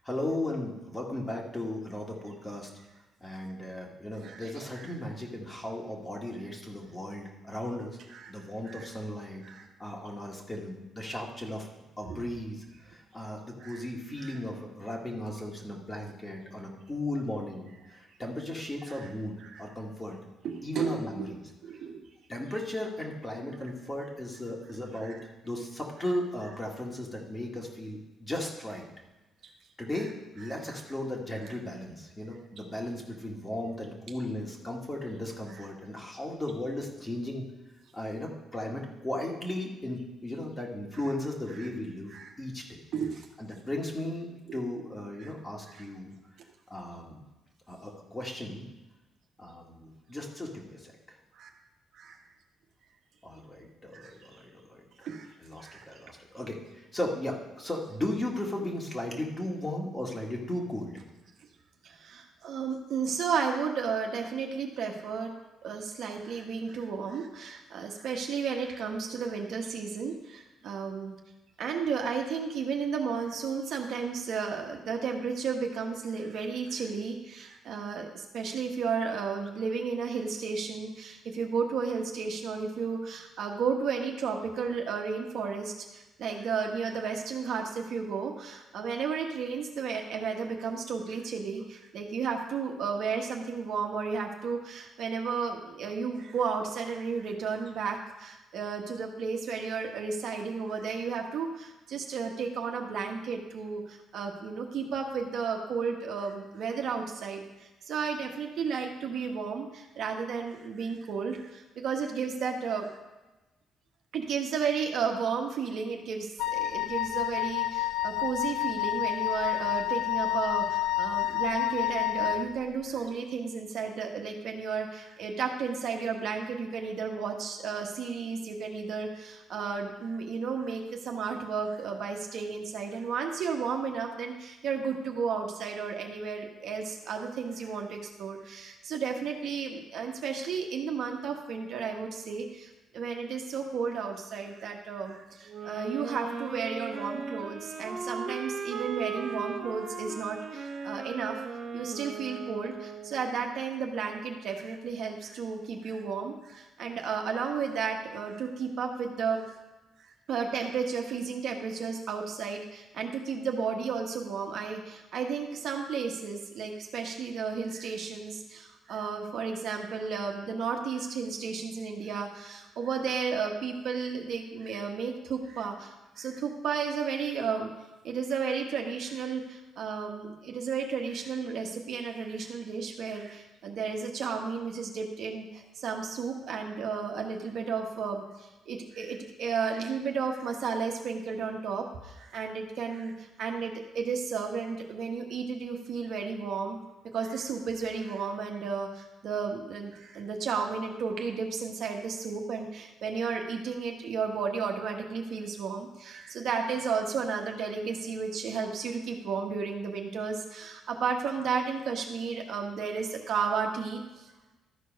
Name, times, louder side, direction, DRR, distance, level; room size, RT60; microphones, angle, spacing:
voice 1, 0.0-2.7 3.2-8.0 8.3-9.4 9.8-11.7 12.0-20.2 20.6-21.4 22.3-28.9 29.8-37.4 37.9-42.8 43.4-46.1 46.7-47.2 47.7-48.7 49.4-51.2 53.2-55.1 55.4-61.0, left 1 dB, 20° left, -1 dB, 2.1 m, -36 dB
voice 2, 4.2-4.9 8.1-8.3 8.7-8.9 9.4-9.6 12.1-12.2 13.6-13.8 14.2-14.4 18.9-19.1 19.4-19.6 20.4-21.3 21.6-22.0 25.0-25.2 30.7-30.8 41.6-41.7 42.1-42.3 42.9-43.3 44.5-44.6 45.2-45.3 45.7-45.8 51.3-51.5 51.9-52.2 53.9-54.1 55.0-55.3 55.6-55.9 61.8-65.3 65.6-71.1 71.6-112.9 114.1-151.4 151.7-159.6 160.3-177.7 178.0-196.8 197.1-214.3, right 5 dB, 70° right, 2 dB, 1.2 m, -33 dB
Wind instrument woodwind instrument, 116.4-122.5, left 14 dB, 90° left, 0.5 m, -29 dB
sound 1, 145.5-153.3, right 5 dB, 50° right, 1.1 m, -37 dB
13.0 x 4.6 x 5.2 m, 1.1 s
cardioid pair, 90°, 0 cm